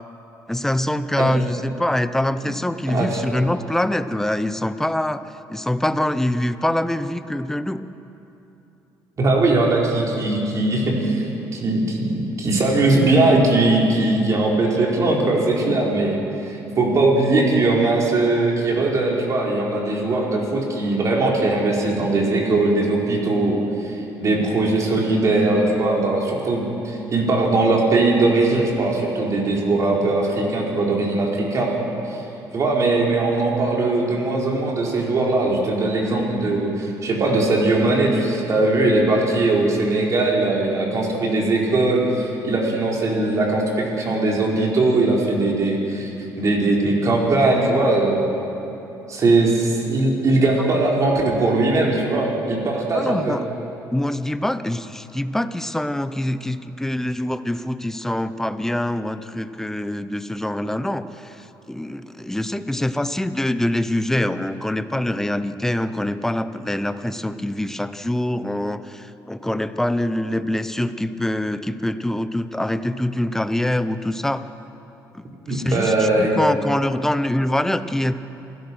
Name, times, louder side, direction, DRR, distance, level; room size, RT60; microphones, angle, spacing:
voice 1, 0.5-5.2 5.5-7.8 52.9-53.5 53.9-74.4 75.1-75.2 75.5-78.1, left 1 dB, 5° left, 12 dB, 0.8 m, -24 dB
voice 2, 2.9-3.2 9.2-11.3 11.5-23.6 23.8-31.7 32.1-32.2 32.5-46.1 46.4-48.2 49.1-53.3 75.5-76.4, right 2 dB, 45° right, -2 dB, 4.8 m, -20 dB
27.0 x 16.0 x 6.3 m, 2.9 s
cardioid pair, 105°, 7 cm